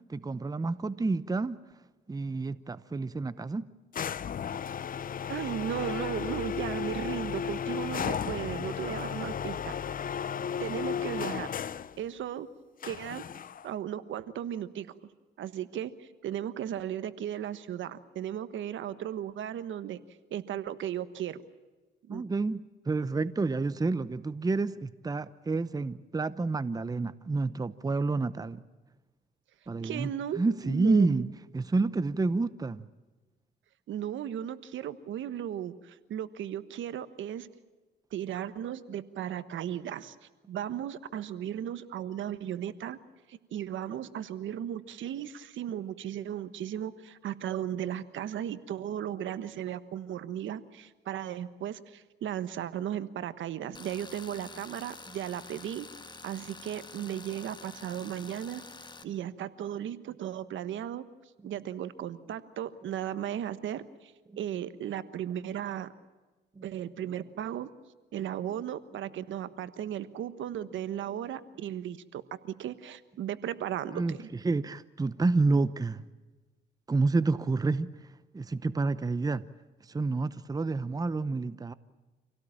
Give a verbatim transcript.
te compra la mascotica y está feliz en la casa. Ay, no, no, no, ya me rindo, contigo no se puede, no te dejas mascotica. Tenemos que viajar. Eso queda a unos cuantos minuticos. Así que tenemos que salir de aquí de la ciudad. Tenemos que ir a otro lugar en donde está lo que yo quiero. Ok, perfecto, ya yo sé, lo que tú quieres está es en Plato Magdalena, nuestro pueblo natal. Para ¿Qué ir. no? Sí, eso es lo que a ti te gusta. No, yo no quiero pueblo. Lo que yo quiero es tirarnos de paracaídas. Vamos a subirnos a una avioneta y vamos a subir muchísimo, muchísimo, muchísimo hasta donde las casas y todo lo grande se vea como hormiga para después lanzarnos en paracaídas. Ya yo tengo la cámara, ya la pedí, así que me llega pasado mañana y ya está todo listo, todo planeado, ya tengo el contacto, nada más es hacer eh, la primera, eh, el primer pago, el abono para que nos aparten el cupo, nos den la hora y listo. Así que ve preparándote. Tú estás loca. ¿Cómo se te ocurre decir que paracaídas? Eso no, eso se lo dejamos a los militares.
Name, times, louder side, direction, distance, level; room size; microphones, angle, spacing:
voice 1, 0.1-1.6 2.1-3.7 22.1-28.6 29.7-30.1 30.4-32.9 66.6-66.7 73.9-74.1 74.4-76.0 76.9-77.9 78.3-79.4 79.9-81.7, right 3 dB, 20° right, 0.8 m, -29 dB
sound 1, 3.9-12.0 12.8-13.7, left 7 dB, 45° left, 0.7 m, -34 dB
voice 2, 5.3-9.7 10.6-11.5 12.0-12.5 12.8-13.2 13.6-14.9 15.4-20.0 20.3-21.4 22.1-22.2 29.8-31.3 33.9-37.5 38.1-40.2 40.5-43.0 43.3-55.9 56.2-58.6 59.0-61.0 61.4-65.9 66.6-67.7 68.1-74.3, right 10 dB, 75° right, 1.3 m, -36 dB
Tools, 53.7-59.0, left 3 dB, 20° left, 1.6 m, -48 dB
27.0 x 17.5 x 8.9 m
cardioid pair, 90°, 20 cm